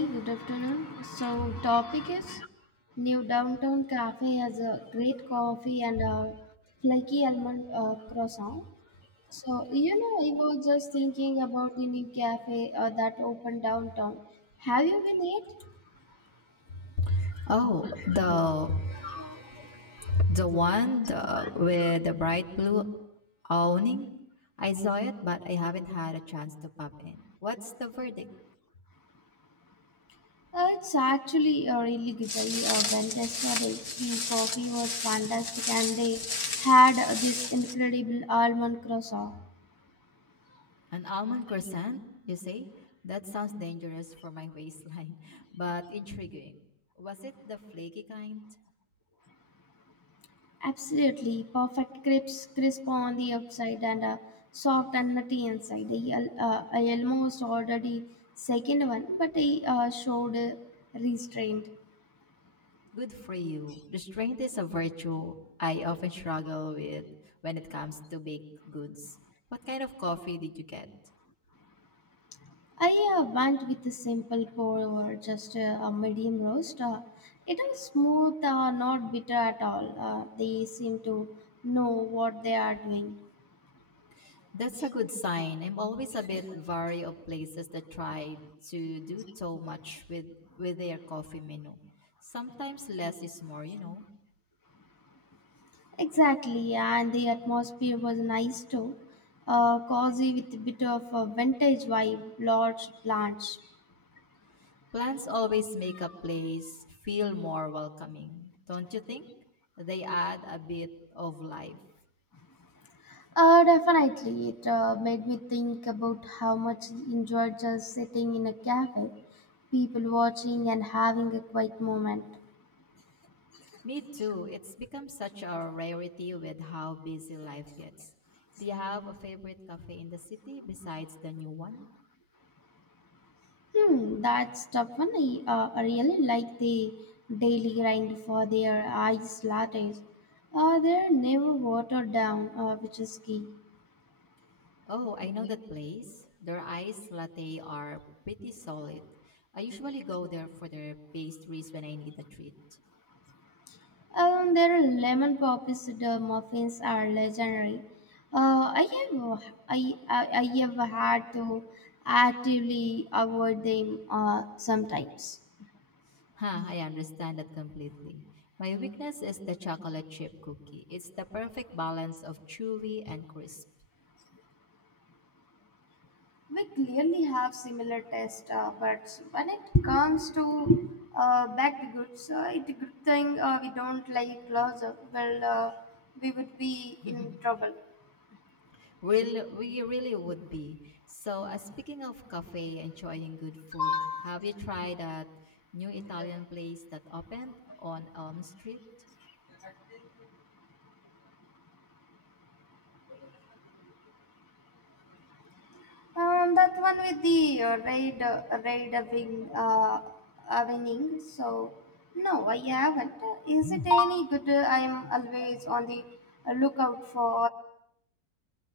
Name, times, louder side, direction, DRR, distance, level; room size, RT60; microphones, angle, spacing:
voice 1, 0.0-2.5 3.0-6.3 6.8-8.6 9.3-14.2 14.6-15.4 19.0-19.4 30.5-36.2 36.6-39.3 50.6-54.2 54.5-58.0 58.5-60.5 60.9-61.6 72.8-77.0 77.5-81.3 81.6-83.1 96.0-98.9 99.5-103.6 113.4-119.1 119.7-122.2 133.7-136.9 137.3-139.9 140.5-143.5 154.1-157.8 158.3-159.4 159.7-161.6 162.1-165.4 176.5-180.8 181.1-185.7 186.2-187.7 193.8-194.3 196.2-196.3 206.2-210.0 210.5-211.7 212.1-216.0 216.5-217.5, left 2 dB, 15° left, 9 dB, 0.7 m, -28 dB
voice 2, 0.6-1.7 6.0-6.1 8.8-8.9 16.1-16.2 16.7-22.9 23.4-24.1 24.6-26.5 26.8-28.3 40.5-40.6 40.9-42.0 42.2-42.7 43.0-46.6 47.0-48.4 62.9-67.1 67.4-68.4 68.6-69.0 69.7-70.9 84.2-88.4 88.6-91.8 92.3-94.0 104.9-109.3 109.8-111.8 123.8-127.9 128.6-130.2 130.5-131.9 144.9-146.0 146.4-148.0 148.3-149.0 149.5-152.5 166.4-168.2 168.6-173.6 187.0-187.4 188.8-191.0 191.2-194.0 194.2-195.2 195.7-197.5 197.8-198.8, left 3 dB, 40° left, 5 dB, 2.5 m, -34 dB
Walk footsteps, 32.2-37.7, left 3 dB, 55° left, 2.4 m, -33 dB
26.5 x 25.0 x 8.7 m, 0.72 s
omnidirectional pair, 1.9 m